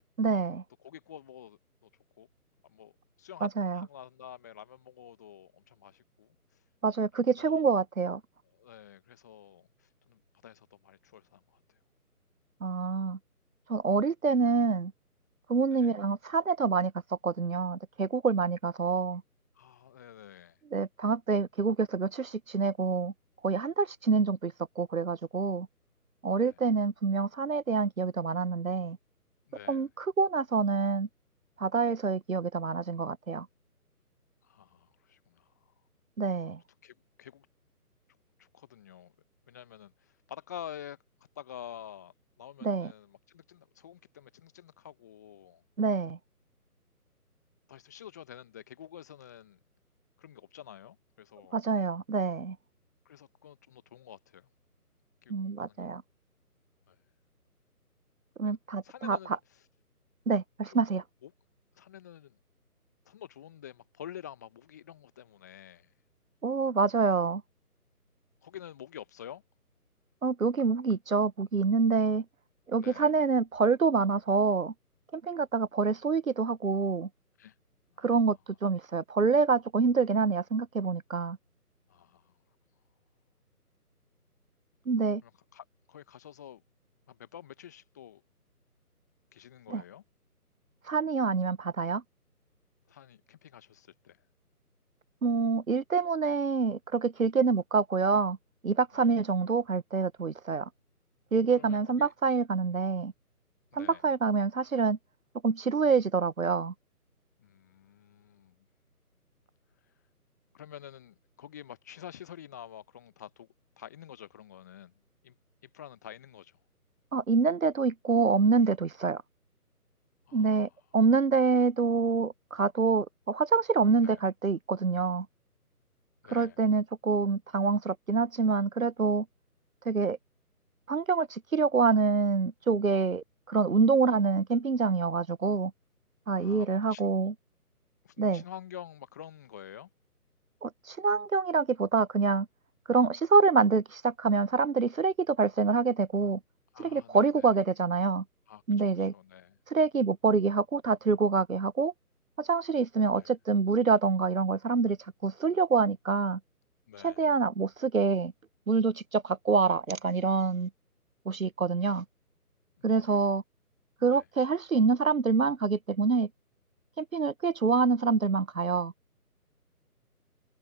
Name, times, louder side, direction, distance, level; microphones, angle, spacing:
voice 1, 0.2-0.6 3.4-3.8 6.8-8.2 12.6-13.2 13.7-14.9 15.5-16.9 17.2-19.2 20.7-23.1 23.4-25.7 26.2-29.0 29.7-31.1 31.6-33.5 36.2-36.6 42.6-42.9 45.8-46.2 51.5-52.6 55.3-56.0 58.4-59.2 60.3-61.0 66.4-67.4 70.2-72.2 72.7-74.7 75.1-77.1 78.0-81.4 84.9-85.2 89.7-89.8 90.9-92.0 95.2-98.4 98.6-100.7 101.3-103.1 103.7-105.0 105.4-106.7 117.1-119.2 120.3-125.3 126.3-129.3 129.8-130.2 130.9-135.7 136.3-137.3 138.2-138.4 140.6-142.5 142.9-146.4 146.8-148.2 148.7-149.1 149.7-151.9 152.4-155.0 155.2-156.4 157.0-158.3 158.7-160.7 161.2-162.0 162.8-163.4 164.0-166.3 167.0-168.9, right 5 dB, 60° right, 1.1 m, -26 dB
voice 2, 0.8-1.9 2.2-2.3 2.7-2.9 3.2-6.3 7.4-7.6 8.5-11.6 15.7-16.0 19.5-20.6 26.3-26.5 29.5-29.9 34.4-35.7 36.8-37.5 38.4-39.1 39.5-41.0 41.3-45.6 47.7-49.6 50.2-51.6 53.0-54.5 55.2-55.9 56.9-57.0 58.4-58.6 58.8-59.4 60.7-60.8 61.2-61.3 61.7-62.4 63.0-65.9 68.4-69.4 72.8-73.1 77.4-77.5 77.9-78.0 81.9-82.3 85.2-86.6 87.1-88.2 89.3-90.0 92.9-94.2 99.0-99.1 101.6-102.1 103.7-104.0 107.4-108.5 110.5-113.5 113.8-114.9 115.2-115.3 115.6-116.6 120.3-120.7 124.0-124.2 126.2-126.6 136.4-137.1 138.0-139.9 146.7-147.5 148.5-149.6 153.1-153.3 156.9-157.2 162.8-163.2 164.1-164.2, left 10 dB, 10° left, 1.2 m, -48 dB
figure-of-eight pair, 150°, 46 cm